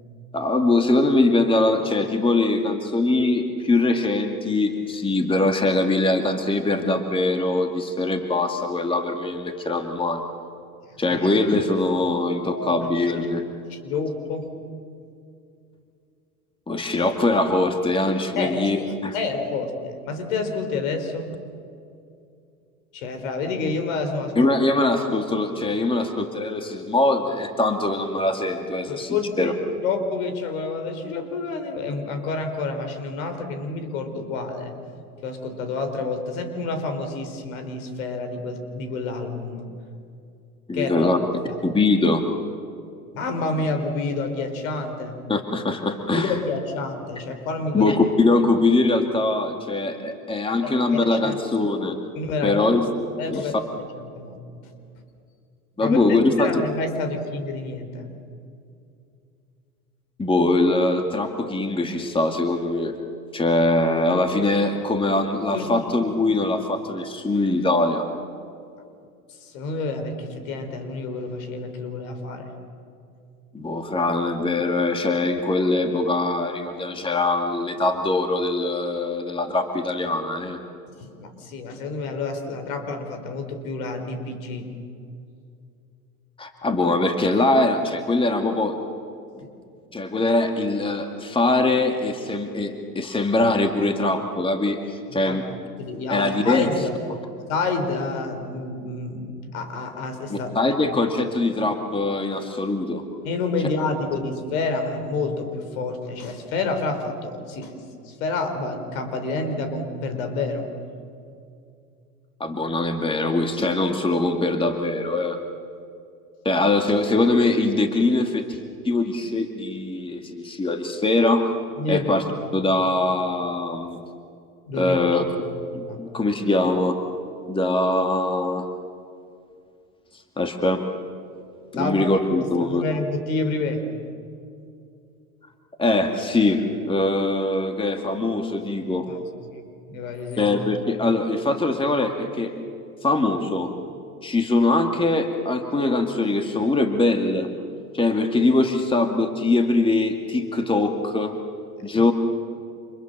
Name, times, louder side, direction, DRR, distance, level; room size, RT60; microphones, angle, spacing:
voice 1, 0.3-10.3 11.0-13.6 16.7-18.8 19.0-19.1 24.4-29.5 40.7-41.2 41.6-42.3 45.3-46.4 47.7-52.0 52.4-52.9 53.3-53.4 55.8-56.6 60.2-63.0 63.3-68.1 73.5-80.6 86.4-88.8 89.9-95.4 96.1-96.7 100.3-103.1 112.4-115.4 116.4-118.6 118.8-121.5 121.9-122.2 122.5-124.0 124.8-125.5 125.7-127.0 127.5-128.7 130.4-130.8 131.7-132.8 135.8-139.1 140.4-142.5 143.0-143.7 144.2-147.5 147.9-151.3 151.8-152.1, left 2 dB, 10° left, 5 dB, 2.2 m, -22 dB
voice 2, 12.5-12.9 13.7-14.5 18.4-21.4 22.9-24.5 28.9-34.7 35.2-39.7 40.7-41.6 43.1-45.2 46.2-47.9 50.6-51.4 52.2-52.7 53.2-53.5 53.9-54.4 55.8-58.1 65.5-65.8 69.4-72.5 80.9-84.7 89.4-89.5 95.1-95.4 95.8-96.9 97.5-100.6 103.2-110.7 121.8-122.1 124.7-125.0 125.4-125.5 125.9-126.0 131.7-132.2 132.7-133.9 139.1-139.3 139.5-139.6 139.9-140.5 151.9-152.0, left 3 dB, 65° left, 7 dB, 4.4 m, -29 dB
30.0 x 27.5 x 6.7 m, 2.5 s
hypercardioid pair, 90°, 44 cm